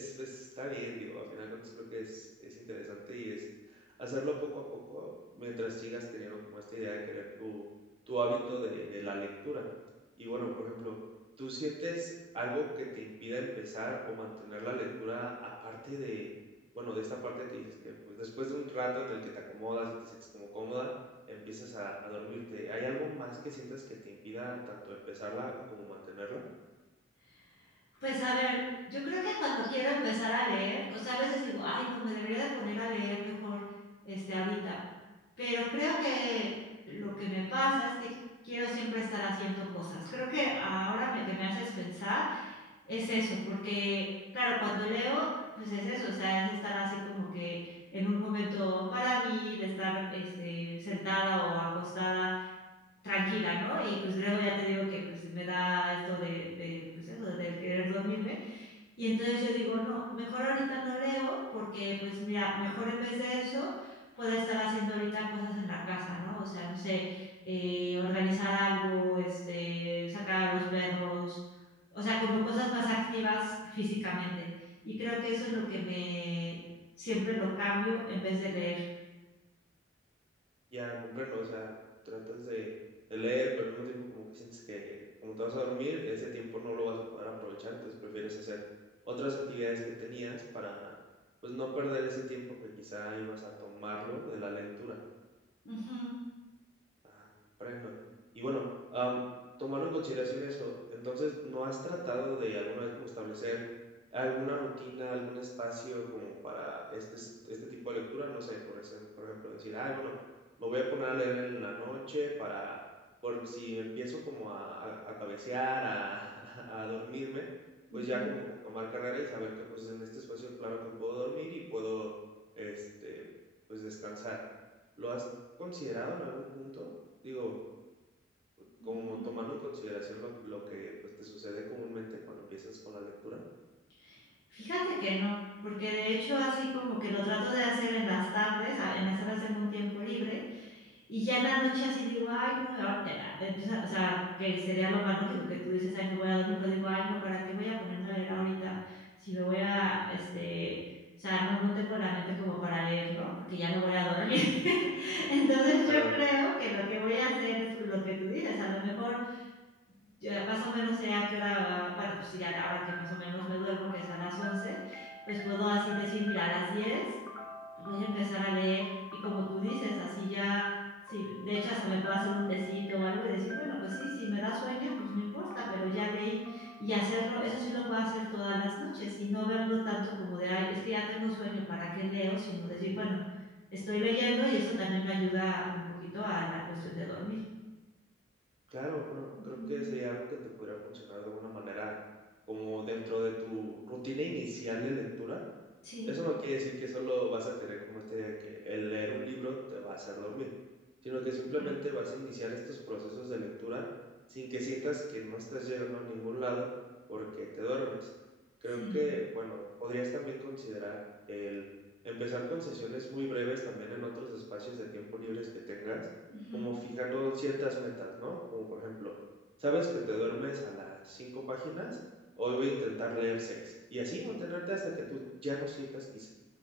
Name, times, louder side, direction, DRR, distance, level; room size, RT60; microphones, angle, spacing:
voice 1, 0.0-7.6 8.1-9.6 10.2-11.0 11.4-16.3 16.7-20.9 21.3-26.4 80.7-81.7 82.0-82.7 83.1-88.6 89.0-90.9 91.4-95.0 97.0-97.3 97.6-97.9 98.3-98.6 98.9-99.2 99.6-103.6 104.1-110.1 110.6-112.8 113.2-117.5 117.9-122.1 122.6-123.3 123.7-124.4 125.0-125.2 125.6-126.9 127.2-127.6 128.6-130.9 131.2-133.4 155.9-156.1 188.7-192.0 192.5-195.4 196.0-200.5 201.0-203.8 204.3-206.7 207.1-208.1 208.6-211.0 211.3-211.7 212.0-216.1 216.5-219.1 219.6-222.0 222.4-226.3, equal, 30° right, -2 dB, 1.2 m, -38 dB
voice 2, 28.0-28.6 28.9-33.6 34.1-34.7 35.4-36.5 36.9-38.1 38.4-42.6 42.9-44.1 44.3-45.3 45.6-52.5 53.0-71.4 71.9-74.5 74.8-76.6 77.0-78.8 95.7-96.1 117.9-118.3 128.8-129.3 134.0-134.2 134.5-150.8 151.2-159.5 160.2-167.0 167.8-168.9 169.2-170.8 171.1-183.2 183.7-187.4 189.6-189.8 195.8-196.1 208.8-209.0 216.3-216.6, left 1 dB, 60° left, -9 dB, 2.0 m, -33 dB
sound 1, 162.9-178.7, equal, 10° left, 0.7 m, -47 dB
5.6 x 4.9 x 5.8 m, 1.1 s
head